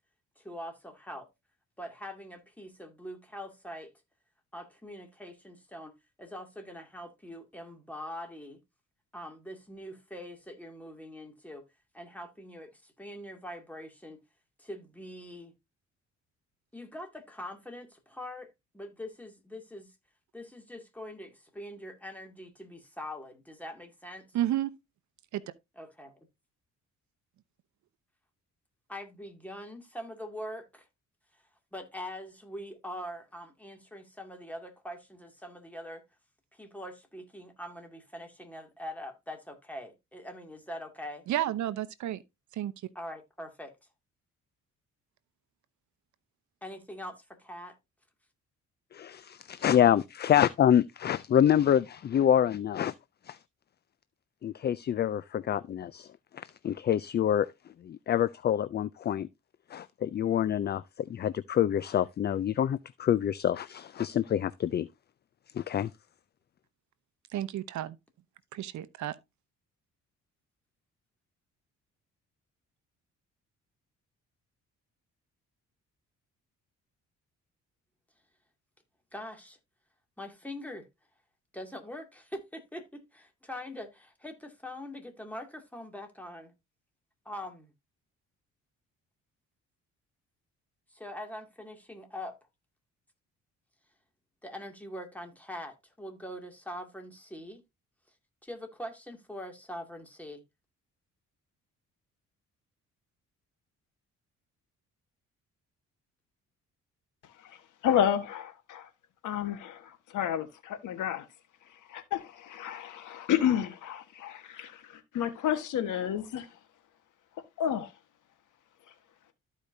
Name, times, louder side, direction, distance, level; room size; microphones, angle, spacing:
voice 1, 0.4-1.3 1.8-3.9 4.5-5.9 6.2-8.6 9.1-11.7 11.9-14.2 14.6-15.5 16.7-19.9 20.3-24.2 25.8-26.1 28.9-30.9 31.7-36.0 36.5-41.3 42.9-43.7 46.6-47.8 79.1-79.6 80.2-80.9 81.5-86.5 87.3-87.7 90.9-92.4 94.4-97.6 98.4-100.4, left 1 dB, 5° left, 2.3 m, -43 dB
voice 2, 24.3-24.7 25.3-25.4 41.3-42.2 42.5-42.7 67.3-68.0 68.5-69.2, right 12 dB, 70° right, 0.8 m, -31 dB
voice 3, 48.9-52.9 53.3-53.4 54.4-56.1 56.3-57.5 57.8-59.3 59.7-64.9 65.6-65.9, left 10 dB, 35° left, 0.4 m, -26 dB
voice 4, 107.8-108.9 109.2-111.3 111.9-116.5 117.6-117.9, left 10 dB, 80° left, 1.4 m, -30 dB
13.5 x 5.0 x 2.6 m
cardioid pair, 90°, 30 cm